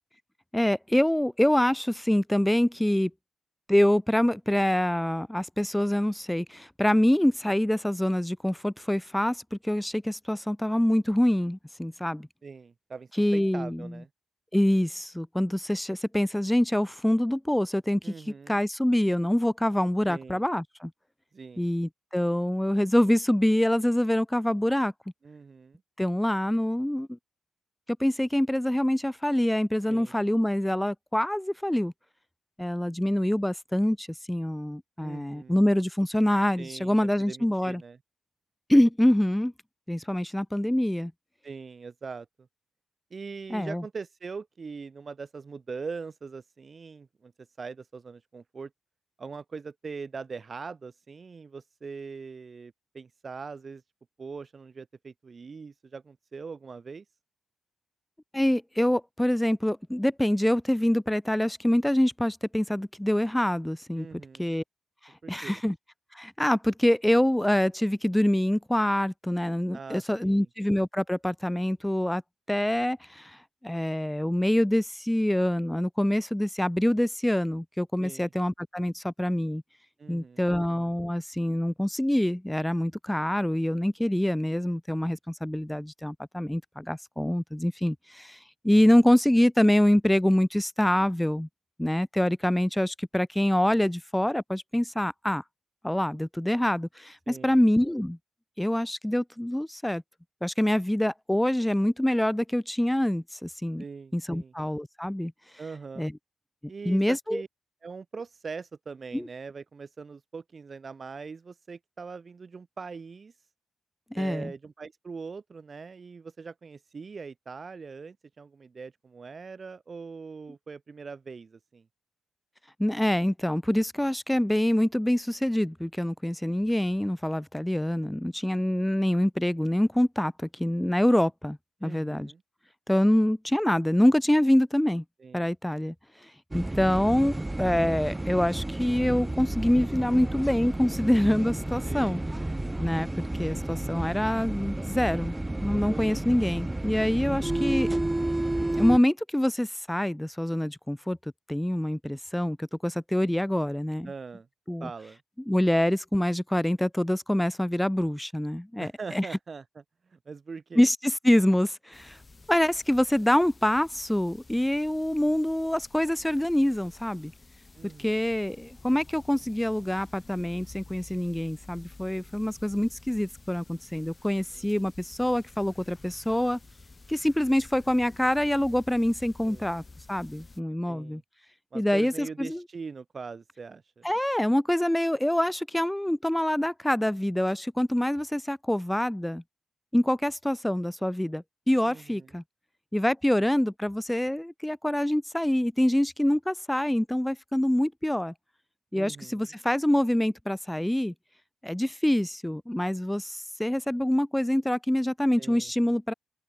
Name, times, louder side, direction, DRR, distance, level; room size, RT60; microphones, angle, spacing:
voice 1, 0.5-3.1 3.7-12.3 13.2-13.9 14.5-20.9 21.6-24.9 26.0-27.2 28.0-31.9 32.6-37.8 38.7-39.5 39.9-41.1 43.5-43.8 58.3-64.1 64.4-64.6 65.0-65.8 66.1-72.2 72.5-79.6 80.1-88.4 88.6-91.5 91.8-95.4 95.8-98.2 98.6-100.0 100.4-103.8 104.1-105.3 106.0-106.1 106.9-107.4 109.1-109.3 114.1-114.5 122.8-132.3 132.9-135.0 135.3-135.9 136.2-142.2 142.8-145.4 145.6-147.9 148.7-151.2 151.5-154.1 154.7-154.9 155.5-159.3 160.8-162.2 162.5-167.3 167.8-176.6 177.1-179.8 180.1-181.2 181.7-182.6 184.0-189.4 189.9-192.4 192.9-198.3 198.9-201.1 201.6-206.1, left 1 dB, 10° left, 0.4 m, -25 dB
voice 2, 12.4-14.1 18.0-18.6 20.0-20.4 21.3-21.6 25.2-25.8 29.8-30.1 35.0-35.6 36.6-38.0 41.4-42.3 43.1-47.3 47.6-48.7 49.2-53.8 54.2-57.0 63.9-64.5 65.2-65.6 69.7-70.5 78.0-78.3 80.0-80.4 97.3-97.6 103.8-104.5 105.6-106.1 106.7-107.5 107.8-113.3 114.2-121.8 131.8-132.4 135.2-135.5 141.8-142.2 145.8-146.2 154.0-154.5 154.8-155.2 158.8-159.6 160.1-160.9 167.7-168.2 174.5-174.7 179.4-179.8 180.9-181.2 181.7-184.1 191.8-192.3 198.9-199.4 205.4-205.7, right 5 dB, 55° right, 2.8 m, -41 dB
sound 1, 136.5-149.0, right 1 dB, 20° right, 1.4 m, -31 dB
sound 2, 161.9-180.6, left 3 dB, 35° left, 2.1 m, -51 dB
open air
supercardioid pair, 45°, 0 cm